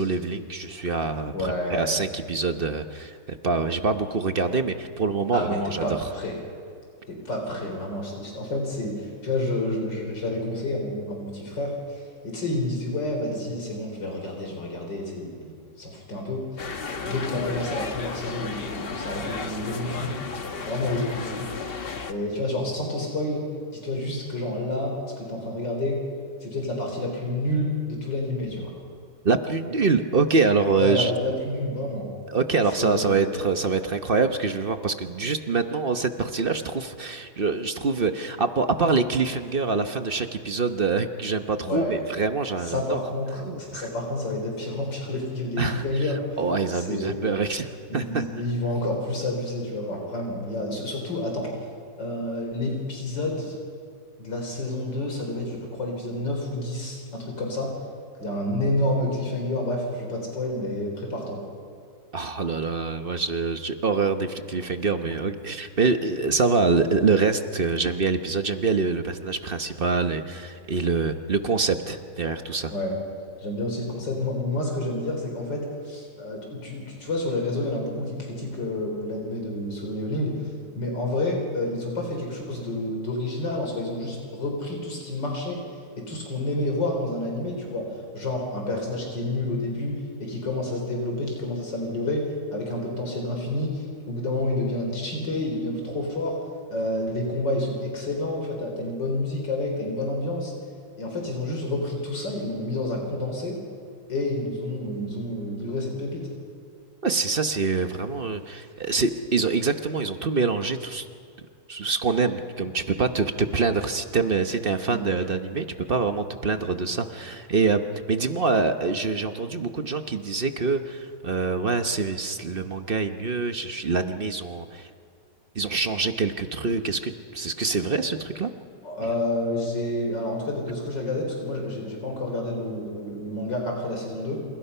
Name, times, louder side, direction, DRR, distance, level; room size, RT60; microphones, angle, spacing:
voice 1, 0.0-6.0 29.2-31.1 32.3-43.0 43.5-43.9 45.6-46.0 46.4-48.2 62.1-72.7 107.0-111.1 111.7-124.9 125.5-128.5, right 4 dB, 40° right, 8 dB, 0.9 m, -25 dB
voice 2, 1.3-2.0 5.3-6.4 7.1-16.7 17.0-20.1 20.6-21.5 22.1-23.4 23.7-26.0 26.4-28.7 30.8-32.1 32.8-33.3 41.6-42.0 42.6-46.4 46.7-47.4 47.9-51.5 52.0-53.6 54.2-57.7 58.2-61.4 72.7-73.0 73.4-85.6 86.0-87.8 88.1-96.4 96.7-100.5 101.0-103.6 104.1-106.3 114.9-115.0 128.8-134.4, left 1 dB, 80° left, 1 dB, 4.7 m, -29 dB
sound 1, 16.6-22.1, left 4 dB, 35° left, 1.2 m, -33 dB
29.0 x 27.5 x 5.6 m, 2.2 s
omnidirectional pair, 1.9 m